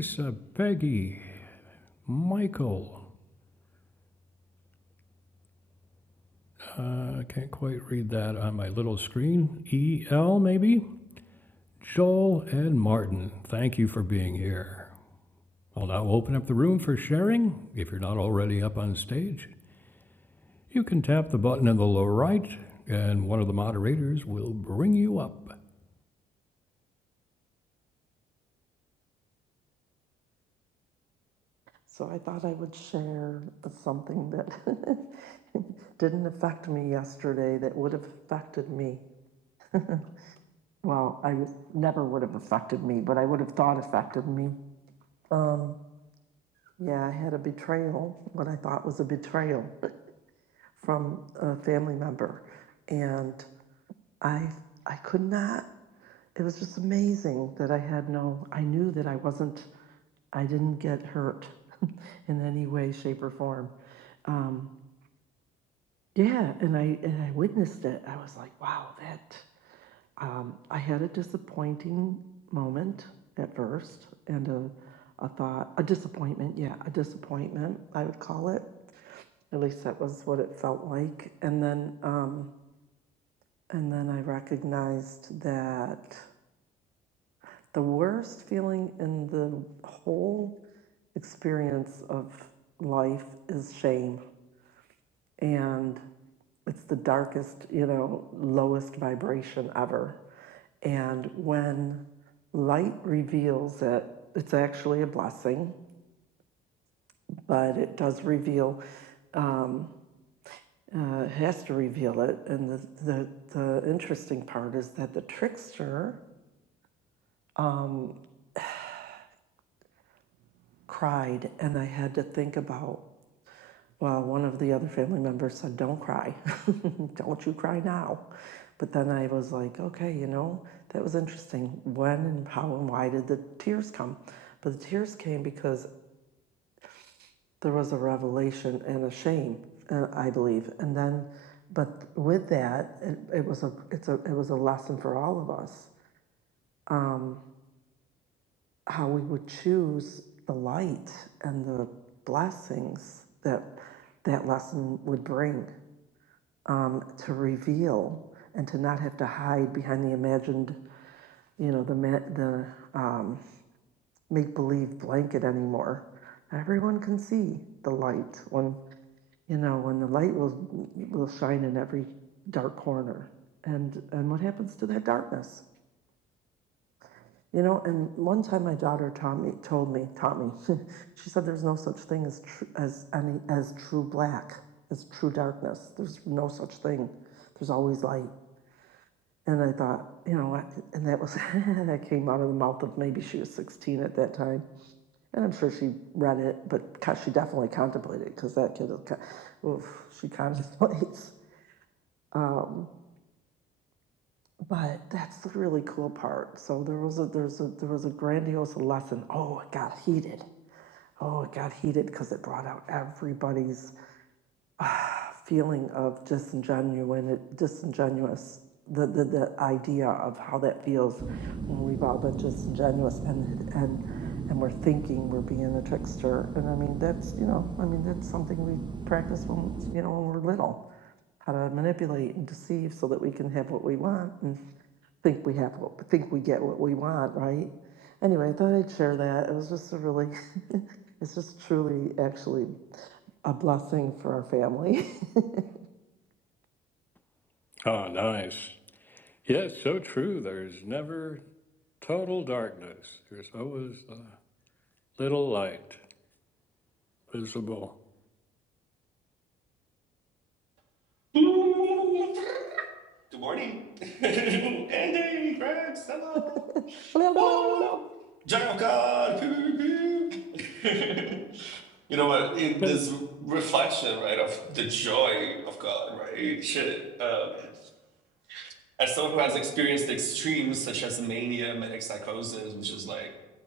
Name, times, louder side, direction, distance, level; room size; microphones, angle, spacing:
voice 1, 0.0-1.8 2.1-3.1 6.6-10.9 11.8-15.0 15.8-19.5 20.7-25.6 247.8-248.8 249.1-251.4 252.0-254.3 255.2-256.0 257.3-257.9 272.8-273.0, left 2 dB, 10° left, 0.4 m, -28 dB
voice 2, 31.9-39.0 39.6-40.4 40.8-44.6 45.3-45.8 46.8-49.9 50.6-53.5 54.2-54.6 54.9-55.6 56.0-59.9 60.3-61.5 61.8-64.7 66.2-72.2 72.5-78.6 78.9-79.2 79.5-82.5 83.7-86.3 87.4-90.5 91.2-92.5 92.8-94.3 95.4-96.1 96.9-102.0 102.5-104.1 104.3-105.7 107.3-109.9 110.5-110.6 110.9-116.2 117.6-118.1 118.6-119.3 120.9-123.0 123.5-135.9 136.8-137.3 137.6-139.6 139.9-145.9 146.9-147.4 148.9-150.2 150.5-151.9 152.3-155.8 156.7-163.6 164.3-168.8 169.5-172.1 172.5-173.3 173.6-175.6 177.0-177.2 177.5-184.6 184.9-188.3 188.8-189.0 189.5-190.6 190.9-194.9 195.3-201.3 202.3-202.9 204.7-210.5 210.7-214.2 214.8-218.6 218.9-228.8 229.1-231.1 231.5-234.6 235.2-237.7 238.0-241.0 241.2-243.2 243.4-245.6 266.3-266.4 266.7-268.0, right 13 dB, 65° right, 0.4 m, -30 dB
sound 1, 221.2-229.9, right 5 dB, 25° right, 0.7 m, -35 dB
voice 3, 261.3-262.9 263.3-268.0 268.5-271.8 272.1-277.7 278.5-278.7 279.0-283.3, right 5 dB, 80° right, 1.7 m, -28 dB
13.5 x 4.6 x 8.7 m
supercardioid pair, 65°, 17 cm